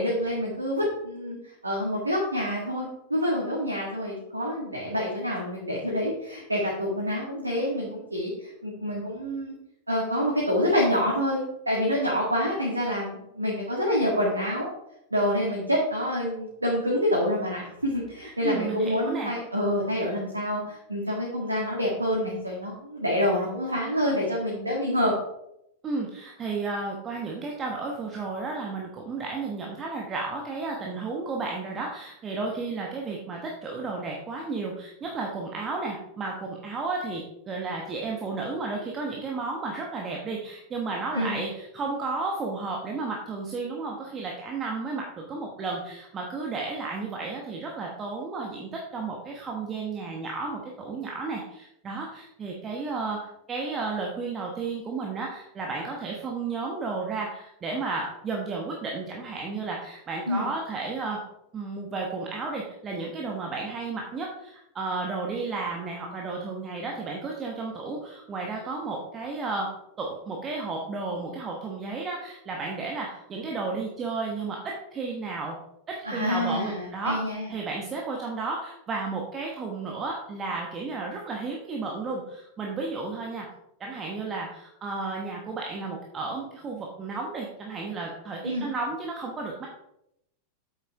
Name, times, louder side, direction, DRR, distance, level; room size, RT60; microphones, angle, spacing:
voice 1, 0.0-1.4 1.6-9.5 9.9-14.8 15.1-25.1 41.1-41.4 60.3-60.5 76.0-77.5 88.4-88.7, equal, 85° right, -3 dB, 1.9 m, -27 dB
voice 2, 18.4-19.3 25.8-61.2 61.5-69.7 70.0-75.6 75.9-83.5 83.8-89.7, right 3 dB, 25° right, -1 dB, 1.3 m, -33 dB
8.5 x 8.2 x 3.5 m, 0.81 s
figure-of-eight pair, 90°, 0 cm